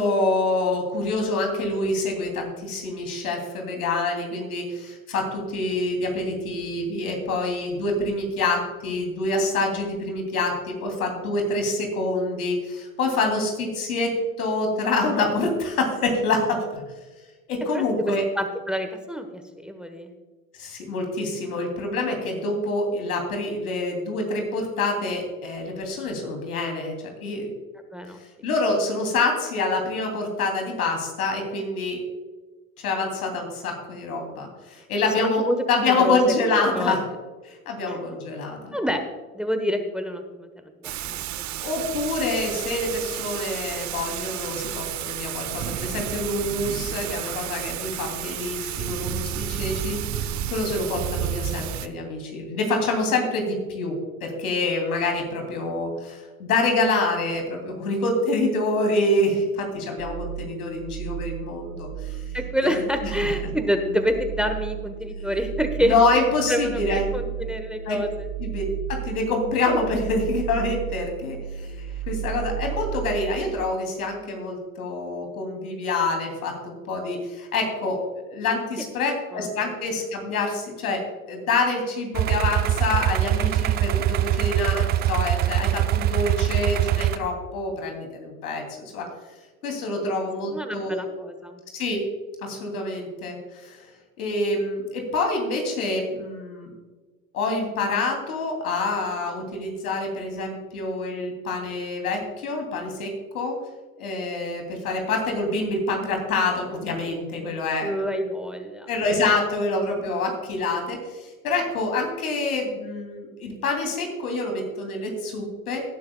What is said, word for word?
curioso anche lui, segue tantissimi chef vegani, quindi fa tutti gli aperitivi e poi due primi piatti, due assaggi di primi piatti, poi fa due tre secondi, poi fa lo sfizietto tra una portata e l'altra. E E però tutte queste comunque particolarità sono piacevoli. sì, moltissimo. Il problema è che dopo la pri le due, tre portate, ehm, le persone sono piene, cioè i Eh beh, no, sì. loro sono sazi alla prima portata di pasta e quindi c'è avanzata un sacco di roba e E sono anche l'abbiamo molto più l'abbiamo numerose queste cose. congelata. L'abbiamo congelata. Vabbè, devo dire che quella è un'ottima alternativa Oppure se le persone vogliono si portano via qualcosa, per esempio l'hummus che è una cosa che lui fa benissimo, l'hummus di ceci, quello se lo portano via sempre gli amici. Ne facciamo sempre di più, perché magari è proprio da regalare, proprio con i contenitori, infatti c'abbiamo contenitori in giro per il mondo. E quella E sì, do dovete darmi i contenitori No, è perché mi servono per impossibile, contenere le è cose. impossibile. Infatti ne compriamo periodicamente perché questa cosa è molto carina. Io trovo che sia anche molto conviviale il fatto un po' di ecco, Sì, l'antispreco è sta anche scambiarsi cioè, ehm, dare il cibo che avanza agli amici per il dopo cena, so, ehm, cioè hai fatto un dolce, ce n'hai troppo, prenditene un pezzo, insomma, questo lo trovo secondo me è una bella molto cosa. sì, assolutamente. Ehm, e poi invece, mhmm, ho imparato a utilizzare per esempio il pane vecchio, il pane secco, ehm, per fare a parte col bimby il pangrattato ovviamente, quello è Uh, hai voglia. quello esatto, quello proprio a chilate. Però ecco anche, mhmm, il pane secco io lo metto nelle zuppe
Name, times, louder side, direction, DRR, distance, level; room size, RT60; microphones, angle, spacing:
voice 1, 0.0-16.8 17.5-18.2 20.6-27.5 28.4-32.0 32.8-37.0 37.5-38.7 41.6-50.0 50.5-62.2 62.6-63.1 65.8-67.0 67.9-68.0 68.4-68.6 68.9-71.4 71.8-78.0 78.3-81.0 81.3-89.1 89.6-91.0 91.7-92.0 92.4-93.8 94.2-96.7 97.3-103.6 104.0-107.9 108.9-115.8, left 2 dB, 75° left, 3 dB, 3.1 m, -26 dB
voice 2, 17.7-20.1 27.9-28.2 35.2-36.3 36.7-37.0 37.9-38.0 38.7-39.0 39.3-41.2 41.5-41.7 62.3-66.0 66.5-68.3 79.0-79.5 90.5-91.6 107.8-108.9, equal, ahead, 7 dB, 1.1 m, -28 dB
Thunder / Rain, 40.8-51.9, right 11 dB, 40° right, 0.9 m, -31 dB
sound 1, 60.0-73.6, right 10 dB, 75° right, 1.4 m, -34 dB
Construction Bulldozer Catarpillar Engine Planierer, 82.1-87.2, right 12 dB, 25° right, 0.3 m, -23 dB
17.5 x 11.0 x 2.3 m, 1.3 s
hypercardioid pair, 80°, 45 cm